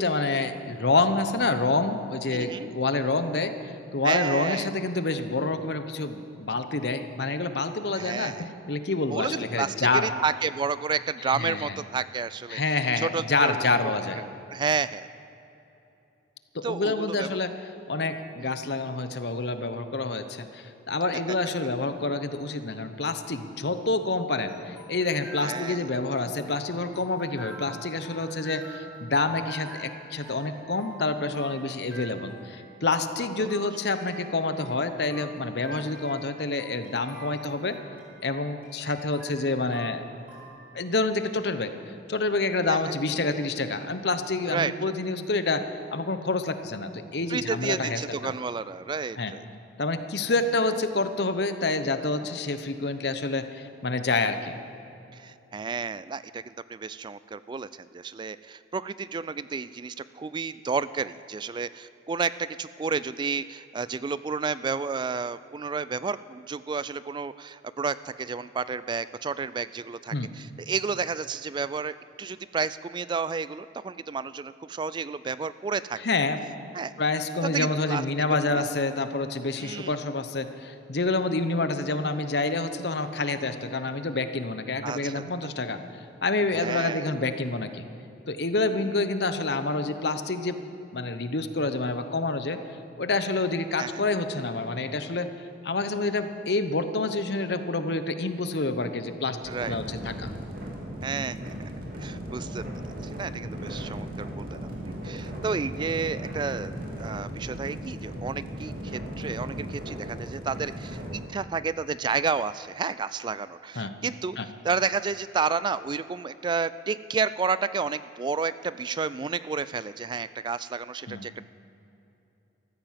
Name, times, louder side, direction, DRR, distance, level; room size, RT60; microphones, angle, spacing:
voice 1, 0.0-10.1 11.3-11.8 12.5-14.2 16.5-17.5 17.9-37.8 38.2-40.0 40.7-41.7 42.1-45.6 45.9-48.3 49.2-49.3 49.8-54.5 70.1-70.3 76.0-76.4 77.0-85.8 86.2-87.8 88.3-90.6 90.9-92.6 93.0-95.3 95.6-99.4 99.7-100.3 113.8-113.9 114.4-114.5 121.1-121.2, left 3 dB, 65° left, 10 dB, 0.9 m, -27 dB
voice 2, 2.3-2.7 4.0-4.7 7.9-8.5 9.1-9.7 10.0-13.9 14.3-15.1 16.6-17.4 18.1-18.5 25.4-25.8 33.2-33.5 35.7-35.8 42.7-42.9 44.5-44.7 47.3-49.5 55.1-76.0 76.7-76.9 77.4-78.0 78.3-78.6 79.6-79.9 84.8-85.2 86.5-87.1 88.7-88.9 93.8-93.9 99.5-99.8 101.0-101.5 102.0-106.7 107.0-114.4 114.6-121.5, right 5 dB, 25° right, 16 dB, 0.3 m, -31 dB
sound 1, 23.8-40.5, right 2 dB, 10° right, 4.8 m, -47 dB
sound 2, 99.4-111.2, equal, 55° right, 2.7 m, -37 dB
14.0 x 13.5 x 7.5 m, 2.9 s
head